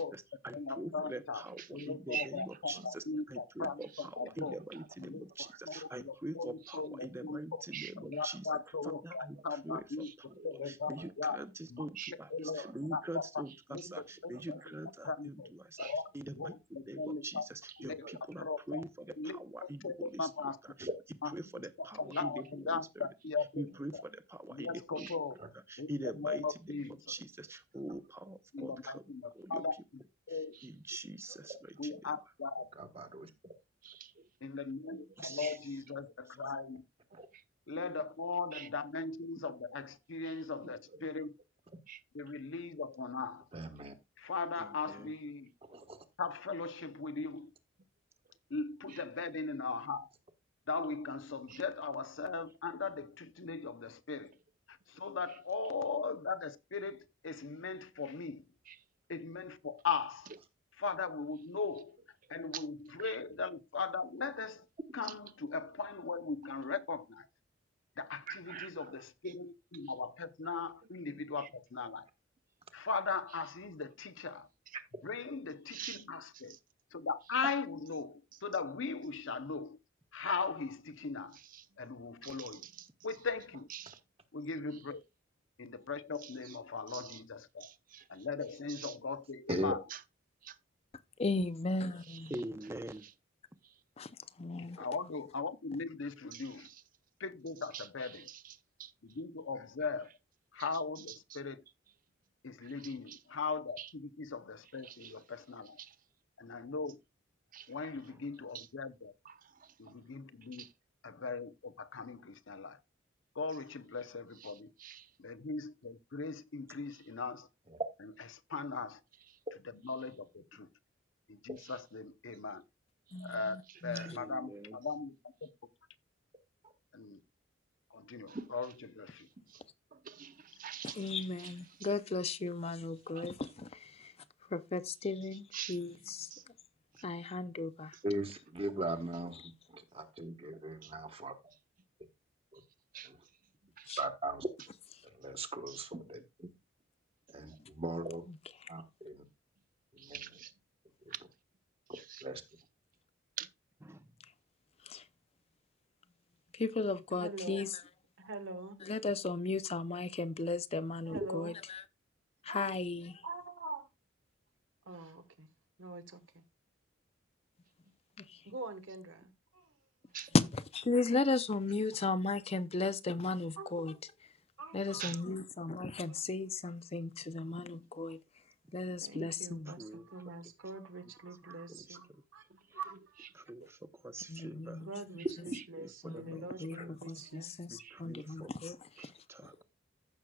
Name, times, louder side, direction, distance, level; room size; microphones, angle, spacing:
voice 1, 0.0-16.6 16.9-20.9 21.3-23.1 23.6-25.1 25.5-29.0 29.3-29.6 30.3-32.2 35.2-35.8 36.3-36.4 44.6-45.1 71.1-71.2 92.3-93.1 108.1-108.2 123.9-124.8 153.9-154.2 179.7-180.1 181.7-182.2 182.7-182.8 183.3-184.8 185.5-186.5 186.8-187.0 187.7-188.5 189.3-189.5, right 1 dB, 15° right, 0.7 m, -45 dB
voice 2, 0.5-1.4 1.7-3.7 4.2-4.5 5.0-5.2 5.7-5.8 6.0-7.4 8.1-10.1 10.4-10.9 11.2-11.4 11.7-11.8 12.3-12.6 12.9-13.3 13.7-14.6 15.0-15.5 15.8-16.0 16.4-17.4 17.8-18.1 18.4-18.8 19.2-20.6 21.2-21.3 22.0-23.7 24.5-25.3 25.8-25.9 26.2-27.0 28.5-29.7 30.3-30.5 31.8-32.7 34.4-36.8 37.7-41.3 42.1-43.4 44.2-45.5 46.2-47.5 48.5-50.1 50.7-54.3 54.7-58.4 59.1-60.3 60.8-62.0 62.3-64.7 64.9-67.3 68.0-72.1 72.7-74.5 75.0-76.6 76.9-79.8 80.1-81.4 81.8-82.6 83.0-83.7 84.3-85.0 85.6-87.7 88.1-89.8 94.8-96.7 97.2-98.2 99.2-100.1 100.5-101.6 102.4-105.8 106.4-107.0 107.7-109.1 109.8-110.6 111.0-112.8 113.4-114.7 115.2-117.5 118.5-119.0 119.8-120.7 121.3-122.6 123.2-123.6 123.8-125.2 125.4-125.5 126.9-127.2 127.9-129.3, left 4 dB, 80° left, 0.7 m, -38 dB
voice 3, 1.6-2.3 2.7-2.9 3.9-4.1 4.7-4.9 5.4-5.9 6.7-7.1 7.7-8.4 9.3-9.5 10.0-11.1 11.9-12.1 12.4-12.7 13.5-13.6 13.8-14.0 14.3-14.4 15.8-16.0 17.7-18.2 22.0-22.2 23.7-23.8 25.0-25.2 30.5-30.7 31.3-31.6 33.8-34.3 34.9-35.6 37.1-37.4 37.8-38.1 38.5-38.7 40.2-41.1 41.9-42.0 48.9-49.0 51.5-51.6 54.9-55.4 58.6-58.8 60.3-60.4 62.5-62.7 63.0-63.2 65.0-65.2 68.3-69.3 69.7-69.9 70.4-70.6 71.4-71.5 74.7-74.8 75.7-76.1 76.3-76.6 78.3-78.4 81.3-81.8 82.2-83.3 83.7-84.0 84.7-84.9 86.1-86.6 86.9-87.2 87.6-89.0 89.9-90.0 90.4-90.6 92.1-92.7 93.0-93.1 93.6-93.8 96.3-96.8 97.6-98.9 99.8-100.1 100.6-101.4 102.6-103.2 103.8-103.9 104.6-106.0 107.5-108.1 108.5-108.7 109.2-110.0 110.5-110.7 113.5-113.6 114.3-115.2 116.9-117.1 119.2-119.4 120.0-120.1 121.6-121.8 123.1-124.1 128.3-128.7 129.2-129.6 129.9-131.9 133.1-133.3 135.5-136.5 136.9-137.0 137.9-138.0 140.8-140.9 142.5-142.7 142.9-144.1 145.7-145.8 147.5-147.6 150.0-150.5 151.1-151.2 151.9-152.3 153.4-153.5 170.1-170.3 175.0-175.2 182.5-182.8 183.2-183.3 183.6-183.7 184.4-184.5 185.2-185.3 185.5-185.8 186.4-186.6 187.8-188.0 189.0-189.1, right 9 dB, 45° right, 0.7 m, -49 dB
voice 4, 32.7-33.3 37.1-37.3 43.5-43.9 45.7-46.0 89.5-89.7 117.7-117.8 121.5-121.6 138.0-141.3 142.5-142.6 144.0-144.5 145.1-146.5 147.3-148.2 148.7-149.2 150.0-150.2 151.9-152.4 161.1-161.2, right 1 dB, 30° right, 1.3 m, -39 dB
voice 5, 91.2-92.3 94.0-94.9 123.1-124.2 130.8-136.5 137.0-138.0 139.4-139.5 143.9-144.0 147.6-147.7 148.3-148.7 154.2-154.3 154.8-155.1 156.5-157.8 158.8-161.8 162.4-163.2 168.2-168.5 170.5-174.0 174.7-178.4 178.7-179.7 184.3-185.3 186.0-188.8, left 3 dB, 30° left, 0.5 m, -36 dB
voice 6, 157.1-157.7 158.2-158.8 161.1-161.6 162.5-162.7 163.2-163.9 164.9-165.5 165.8-166.4 168.4-169.7 173.6-173.7 174.6-175.1 176.1-176.2 178.1-178.2 179.0-182.4 182.7-183.0 184.8-187.5, right 3 dB, 90° right, 1.3 m, -45 dB
15.0 x 6.3 x 2.3 m
head